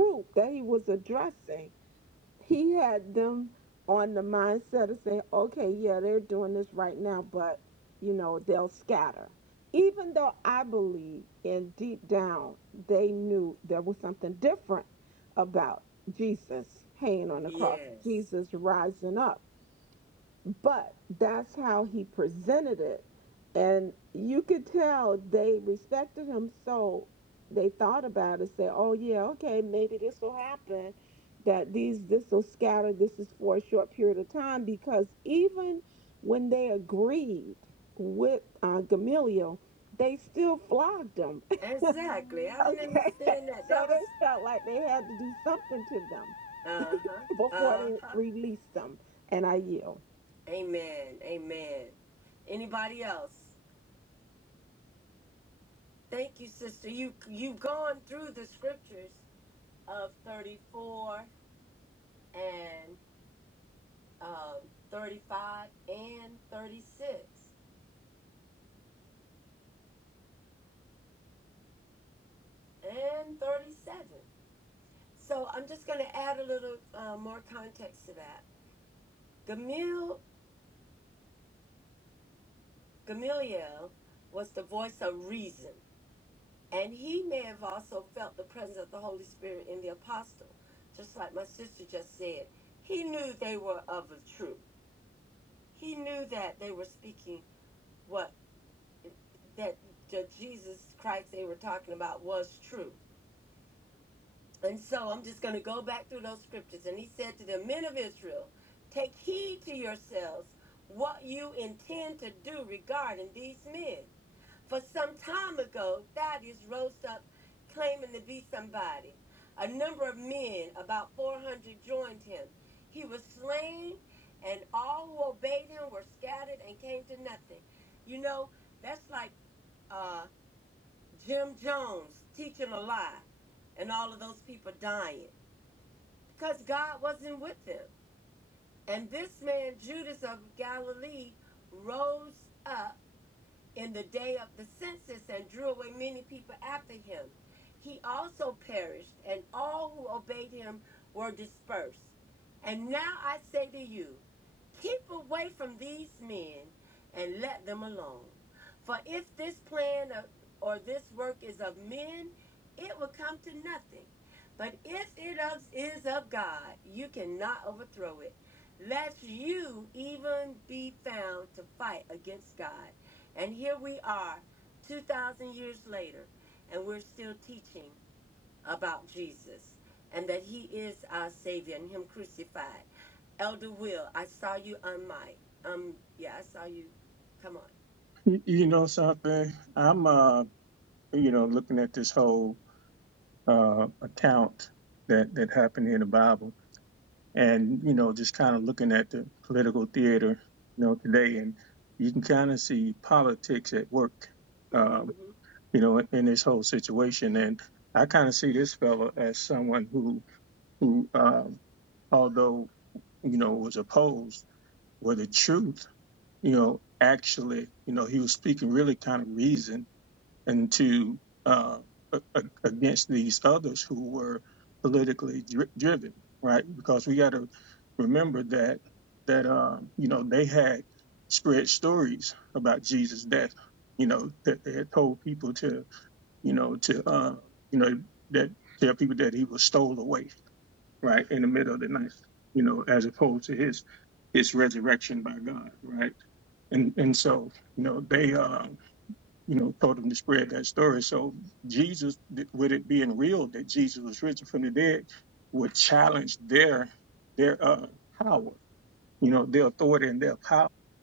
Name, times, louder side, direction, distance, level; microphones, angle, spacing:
voice 1, 0.0-1.7 2.4-3.5 3.9-7.6 8.0-9.3 9.7-14.8 15.4-15.8 16.2-16.7 17.0-17.8 18.1-19.4 20.4-23.0 23.5-27.0 27.5-30.9 31.5-35.8 36.2-37.5 38.0-39.6 40.0-41.9 42.6-43.4 43.7-46.3 47.3-49.0 49.3-50.0, right 4 dB, 45° right, 0.5 m, -29 dB
voice 2, 17.4-18.0 41.6-44.0 46.6-47.3 47.5-48.2 50.5-52.0 52.4-53.3 56.1-59.1 59.9-61.3 62.3-63.0 64.2-67.3 72.8-74.3 75.3-78.4 79.5-80.2 83.1-83.9 84.3-85.8 86.7-90.5 90.9-92.5 92.8-94.6 95.8-97.4 98.1-98.3 99.0-99.1 99.6-103.0 104.6-114.1 114.4-122.5 122.9-128.5 128.8-129.3 129.9-130.3 131.2-133.2 133.8-135.3 136.4-137.9 138.9-141.3 141.7-142.3 142.6-143.0 143.8-152.0 152.6-154.2 154.7-160.3 160.6-162.5 162.8-174.4 174.8-178.0 178.6-179.6 180.1-185.4 185.6-186.9 187.4-187.7 204.7-205.3, right 1 dB, 15° right, 1.6 m, -39 dB
Musical instrument, 41.9-48.8, left 4 dB, 40° left, 5.0 m, -46 dB
voice 3, 188.3-190.5 191.1-192.6 193.5-194.5 195.1-196.5 197.3-200.4 200.8-201.5 202.0-204.1 204.7-205.1 205.7-207.6 207.9-210.2 210.8-211.6 212.1-212.7 213.2-214.4 215.0-215.9 216.4-219.8 220.5-221.2 221.5-221.8 222.1-224.4 224.8-226.1 226.4-227.5 228.0-228.8 229.3-230.8 231.3-233.5 234.0-235.8 236.4-237.4 237.7-238.5 238.8-240.3 241.0-242.1 242.5-243.8 244.3-246.1 246.7-247.5 247.8-248.8 249.5-255.2 255.5-256.9 257.4-257.9 258.2-258.5 259.2-260.7, right 4 dB, 90° right, 0.6 m, -26 dB
head